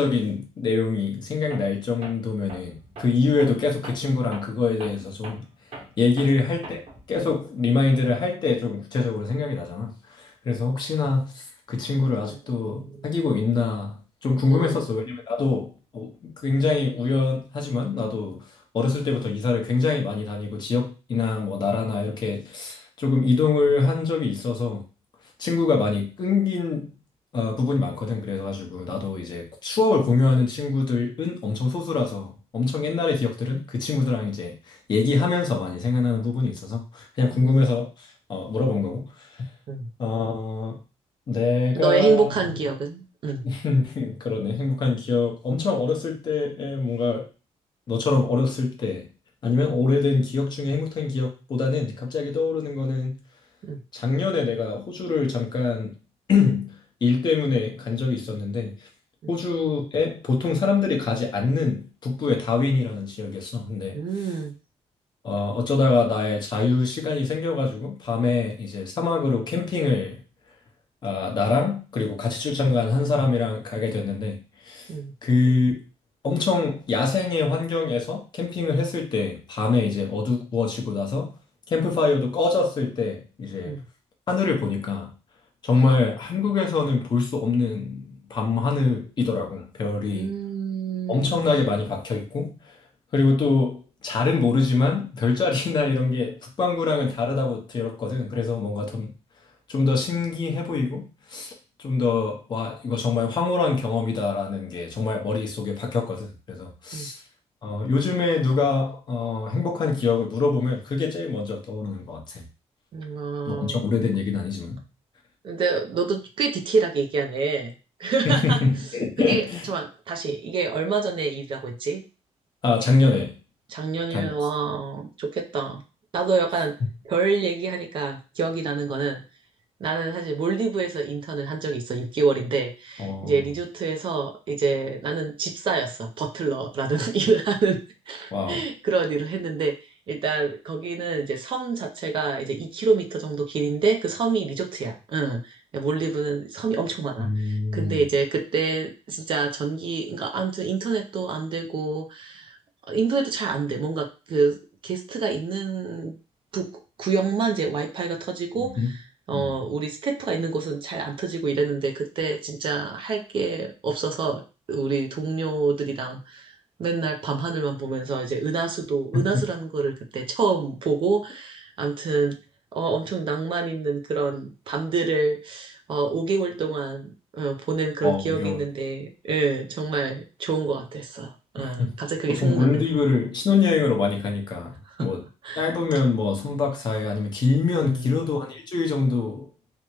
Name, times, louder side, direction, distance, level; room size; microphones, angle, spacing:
voice 1, 0.0-5.4 6.0-6.8 7.1-18.4 18.7-24.8 25.4-26.9 27.3-39.5 40.0-40.8 41.3-42.6 43.4-47.3 47.9-49.1 49.4-53.2 53.9-55.9 56.3-56.7 57.0-58.9 59.3-64.0 65.2-70.2 71.0-74.9 75.2-75.7 76.2-81.3 81.7-83.7 84.3-85.1 85.6-90.3 91.1-92.7 93.1-99.1 99.7-101.5 101.8-107.2 107.6-112.4 113.5-114.8 118.2-119.7 122.6-123.3 124.1-124.3 133.0-133.4 138.3-138.6 147.2-148.0 158.6-158.9 159.3-159.6 169.1-169.4 178.0-178.6 181.6-181.9 182.3-185.2 185.6-189.5, left 4 dB, 40° left, 0.7 m, -24 dB
Tools, 1.5-1.7 2.0-7.1, right 2 dB, 65° right, 1.0 m, -41 dB
voice 2, 12.7-13.0 14.5-14.8 37.3-37.6 39.7-39.9 41.7-43.5 53.6-53.8 63.9-64.5 74.9-75.1 83.7-83.8 90.1-91.4 106.9-107.1 112.9-113.9 115.4-117.7 118.0-118.6 119.2-122.0 123.7-125.8 126.1-126.8 127.0-129.2 129.8-137.8 138.1-139.7 140.1-152.6 152.9-154.6 154.8-156.1 156.5-164.4 164.7-166.5 166.8-172.4 172.7-182.8 184.9-185.1 185.4-185.7 187.8-188.2, right 4 dB, 45° right, 0.4 m, -27 dB
3.4 x 2.0 x 3.0 m
wide cardioid pair, 170°, 11 cm